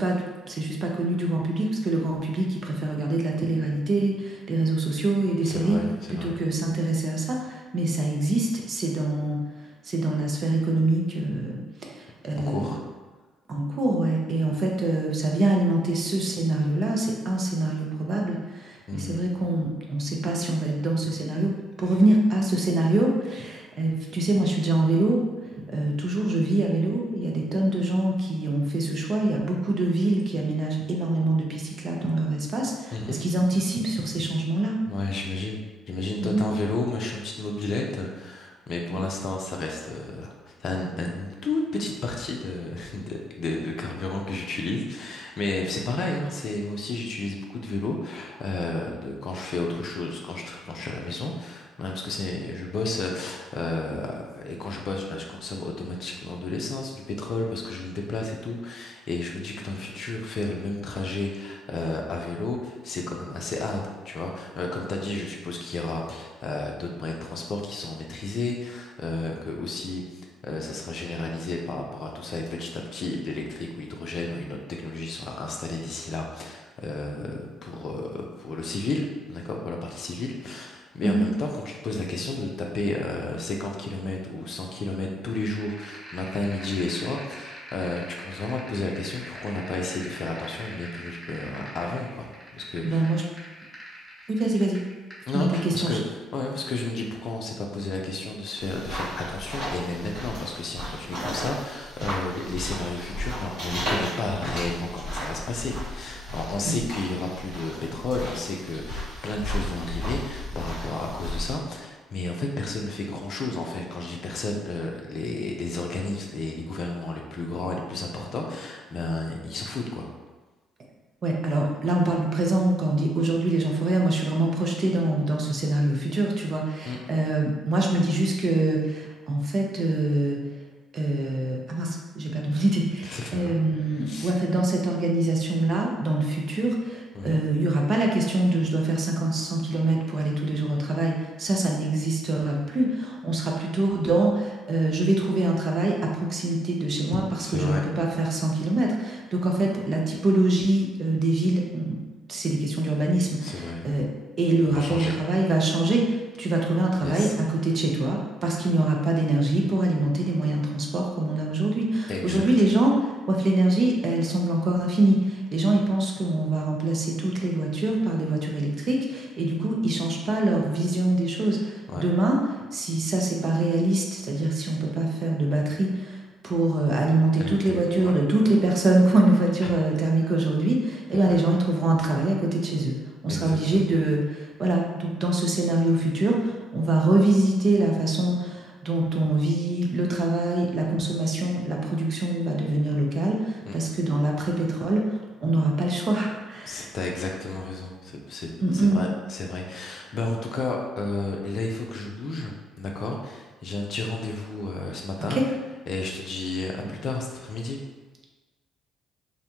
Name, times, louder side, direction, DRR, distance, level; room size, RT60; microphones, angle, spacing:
voice 1, 0.0-5.8 6.2-9.4 9.8-11.6 12.0-12.8 13.5-21.5 21.8-25.2 25.7-34.8 36.2-36.4 38.9-39.0 81.0-81.2 92.8-93.2 94.3-94.8 95.3-96.0 106.6-106.8 121.2-130.4 130.9-147.2 147.5-152.0 152.3-154.1 154.4-172.4 172.7-196.9 198.6-199.0, right 2 dB, 50° right, 0 dB, 0.5 m, -24 dB
voice 2, 5.4-6.4 12.4-12.8 18.9-19.2 32.9-33.2 34.9-35.6 35.9-92.3 92.5-93.1 95.3-96.0 96.3-120.1 126.9-127.0 133.0-133.6 133.9-134.3 137.1-137.4 147.4-147.8 153.4-153.9 154.7-155.2 157.0-157.3 162.1-162.4 171.9-172.1 177.4-178.1 179.6-179.7 181.1-181.4 183.3-183.9 193.6-193.8 196.6-205.4 205.9-207.8, left 2 dB, 60° left, 1 dB, 0.4 m, -32 dB
sound 1, 85.2-95.3, equal, 5° right, 0.9 m, -43 dB
goat rocks walking, 98.6-111.5, equal, 80° right, 1.2 m, -34 dB
2.6 x 2.1 x 2.8 m, 1.2 s
hypercardioid pair, 55°, 0 cm